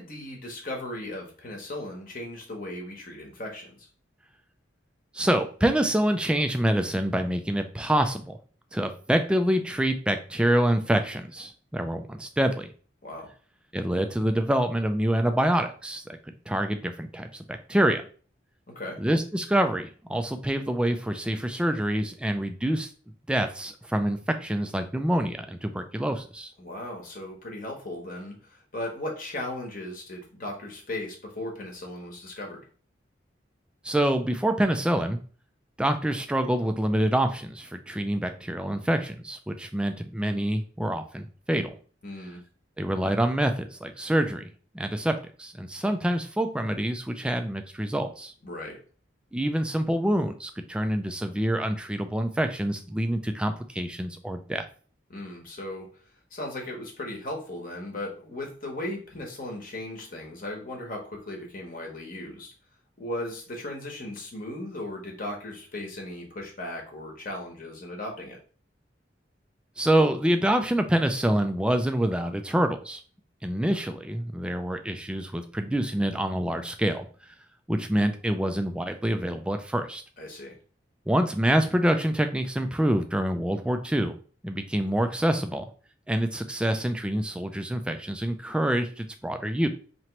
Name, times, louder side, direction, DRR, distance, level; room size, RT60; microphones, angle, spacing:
voice 1, 0.0-3.9 13.0-13.3 18.7-19.0 26.6-32.6 42.0-42.4 48.4-48.8 55.1-55.9 56.3-62.5 63.0-68.4 80.2-80.5, left 1 dB, 45° left, 0 dB, 1.0 m, -37 dB
voice 2, 5.1-8.4 8.7-12.7 13.7-16.0 16.5-18.0 19.0-22.9 23.3-26.5 33.8-35.2 35.8-41.8 42.8-44.4 44.7-48.3 49.3-54.7 69.8-73.0 73.4-77.1 77.7-80.0 81.1-84.1 84.4-85.7 86.1-89.7, right 1 dB, 5° right, 6 dB, 0.3 m, -26 dB
3.0 x 2.9 x 4.4 m, 0.41 s
head